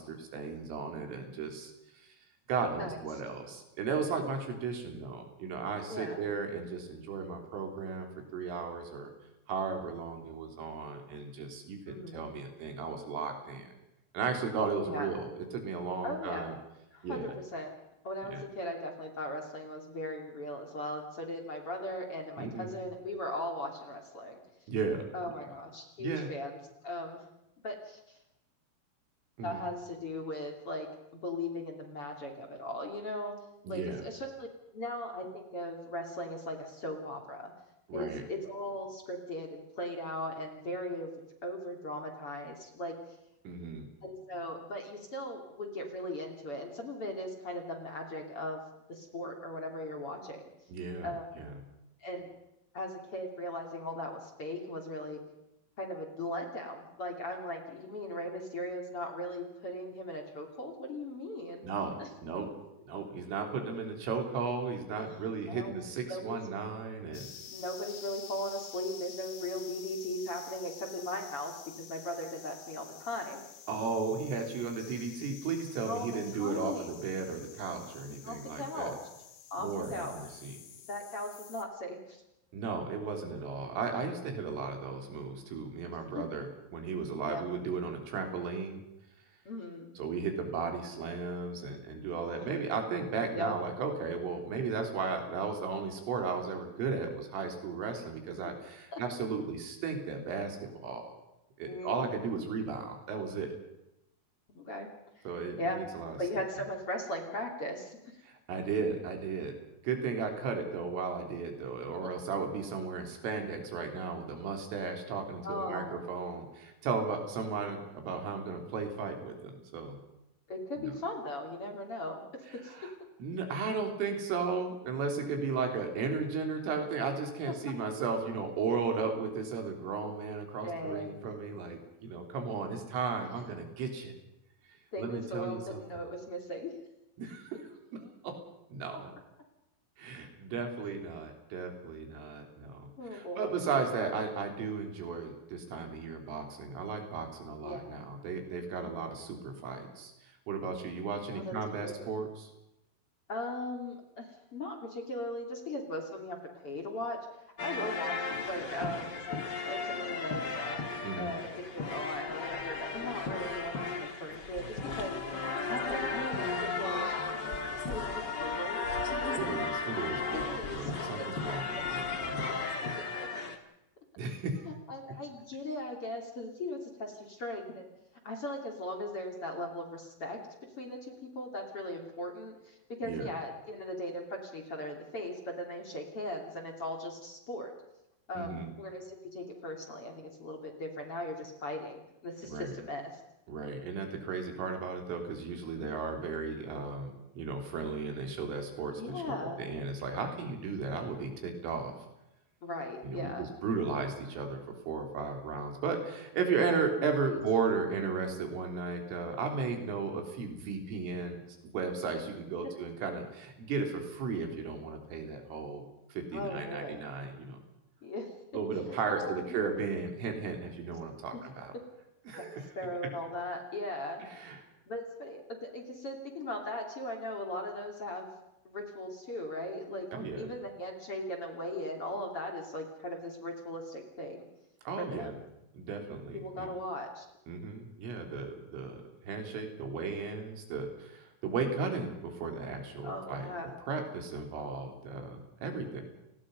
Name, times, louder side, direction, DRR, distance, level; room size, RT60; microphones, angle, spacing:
voice 1, 0.0-2.1 2.5-8.1 8.3-9.1 9.5-13.7 14.1-16.6 17.0-17.4 18.2-18.4 22.4-22.7 24.7-25.1 26.0-26.3 29.4-29.6 33.7-34.0 37.9-38.2 43.5-43.9 50.7-51.6 61.6-62.5 62.9-67.3 73.7-79.0 79.6-80.6 82.5-88.8 90.0-101.1 101.6-103.6 105.3-106.2 108.2-109.5 109.8-120.0 120.8-121.0 122.7-122.9 123.2-134.1 134.7-135.8 137.2-138.4 138.7-139.1 140.0-152.5 161.0-161.3 169.4-172.6 174.2-174.7 183.0-183.3 188.4-188.7 192.4-192.7 193.5-201.9 203.0-211.4 211.7-215.9 216.1-217.6 218.5-221.7 222.3-222.7 224.2-224.6 230.1-230.5 234.9-235.4 235.7-236.7 237.5-243.5 243.9-246.0, right 5 dB, 90° right, 4 dB, 6.1 m, -35 dB
voice 2, 5.9-6.2 11.9-12.3 14.8-15.2 16.0-16.5 16.9-17.7 18.0-24.4 25.1-27.2 27.6-28.2 29.4-30.9 31.2-33.3 33.7-34.5 34.7-37.5 37.9-41.1 41.4-42.9 44.0-48.6 48.9-50.5 51.0-51.2 52.0-52.3 52.7-55.2 55.8-61.6 62.0-62.1 64.9-65.7 66.1-66.4 67.5-73.4 75.9-76.9 78.2-78.9 79.5-80.1 80.9-82.2 85.9-86.2 87.2-87.4 89.4-89.9 92.2-92.5 93.3-93.5 98.9-99.0 101.6-102.1 104.5-104.9 105.1-105.3 105.6-105.8 106.2-108.2 115.4-116.0 120.5-122.2 122.6-122.7 127.5-127.6 130.6-131.2 134.9-136.7 143.0-143.6 147.6-148.0 148.8-149.1 151.3-152.1 153.3-157.2 157.6-159.3 159.6-160.8 161.2-167.1 167.9-168.8 169.1-169.6 170.3-170.9 171.2-171.3 171.7-171.8 174.7-177.9 178.2-180.4 180.8-187.7 188.3-193.2 195.8-196.2 199.0-199.6 202.6-203.5 207.0-207.4 216.3-217.0 218.0-218.3 218.8-219.5 221.3-221.4 222.4-222.5 222.7-224.2 224.9-228.3 228.6-230.1 230.4-234.5 235.0-235.3 236.3-237.2 243.0-243.7 245.7-246.0, left 1 dB, 35° left, 3 dB, 3.1 m, -38 dB
sound 1, 67.1-81.6, left 9 dB, 85° left, 4.7 m, -50 dB
sound 2, 157.6-173.6, left 4 dB, 50° left, 1.2 m, -35 dB
30.0 x 19.5 x 5.4 m, 0.89 s
omnidirectional pair, 5.6 m